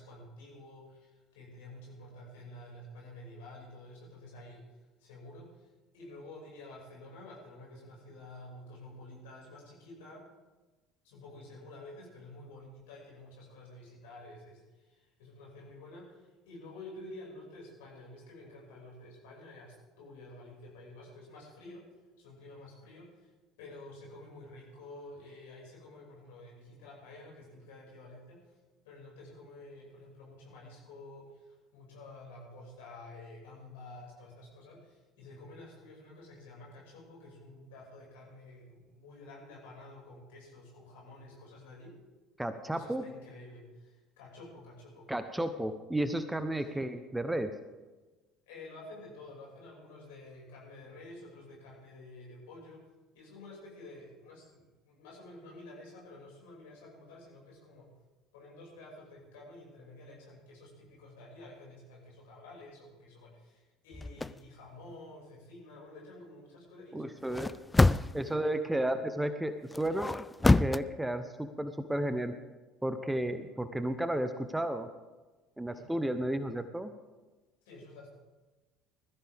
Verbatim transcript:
más antiguo, que tenía mucha importancia en la, en la España medieval y todo eso, entonces ahí seguro. Y luego diría Barcelona, Barcelona que es una ciudad muy cosmopolita, es más chiquita, es un poco insegura a veces, pero es muy bonita y tiene muchas cosas de visitar, es, es, es una ciudad muy buena. Y luego yo te diría el norte de España, a mí es que me encanta el norte de España, Asturias, Galicia, País Vasco, es más frío, es un clima más frío, pero se come muy rico, eh, ahí se come, por ejemplo, dijiste la paella, que es típica de aquí de Valencia, pero en el norte se come, por ejemplo, mucho marisco, mucho langosta, eh, gambas, todas estas cosas, y se come en Asturias una cosa que se llama cachopo, que es un pedazo de carne muy grande apanado con quesos, con jamones, cosas de allí. ¿Cachapo? Eso está increíble. Cachopo, cachopo. Cachopo. ¿Y eso es carne de qué? ¿De res? Eh, lo hacen de todo, lo hacen algunos de carne de res, otros de carne de, de pollo, y es como una especie de, unas, más o menos una milanesa, pero no es una milanesa como tal, sino que es como, ponen dos pedazos de carne y entre medio le echan quesos típicos de allí, a veces le echan queso cabrales o queso, y, y jamón, cecina, bueno, le echan como muchas cosas. Uy, eso debe, eso debe quedar, eso debe que, suena que debe quedar súper, súper genial. Porque, porque nunca lo había escuchado. En Asturias me dijo, ¿cierto? Sí, eso es Asturias.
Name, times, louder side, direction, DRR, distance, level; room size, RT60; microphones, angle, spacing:
voice 1, 0.0-5.7 5.9-10.3 11.0-21.9 22.2-23.3 23.6-28.5 28.8-42.0 42.7-45.1 46.7-46.9 48.5-52.8 53.1-57.9 58.3-67.5 68.0-68.9 75.7-75.9 77.6-78.1, left 2 dB, 65° left, -3 dB, 6.2 m, -50 dB
voice 2, 42.4-43.0 45.1-47.5 66.9-67.5 68.1-70.1 70.4-72.3 72.8-74.9 75.6-76.9, right 1 dB, 5° right, 10 dB, 1.0 m, -33 dB
sound 1, 63.9-64.3 67.2-68.3 69.7-70.8, left 2 dB, 15° left, 0.4 m, -26 dB
20.5 x 14.0 x 3.6 m, 1.2 s
figure-of-eight pair, 60°, 0 cm